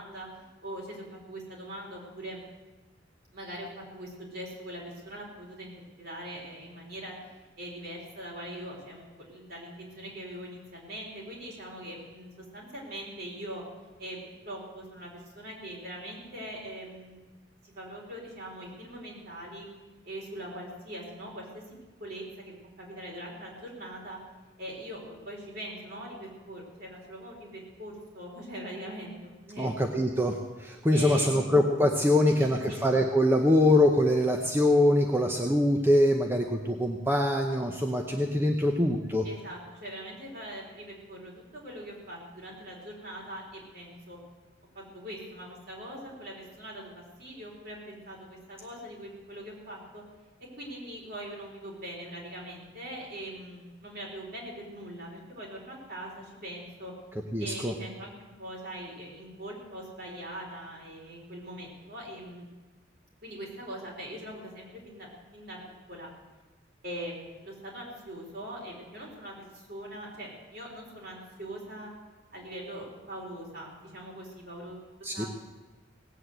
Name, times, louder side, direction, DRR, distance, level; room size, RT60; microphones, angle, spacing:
voice 1, 0.0-2.4 3.3-5.7 6.0-13.6 14.0-14.2 14.4-17.2 17.6-19.7 20.0-22.5 22.8-24.2 24.6-29.9 30.9-31.5 32.4-32.8 39.2-44.2 44.7-50.0 50.6-56.9 57.4-62.4 63.2-65.1 65.3-66.1 66.8-71.9 72.3-75.3, right 1 dB, 50° right, -2 dB, 4.4 m, -42 dB
voice 2, 29.6-39.3 57.3-57.7 75.0-75.3, left 1 dB, 10° right, 2 dB, 0.7 m, -24 dB
17.5 x 8.5 x 7.9 m, 1.2 s
head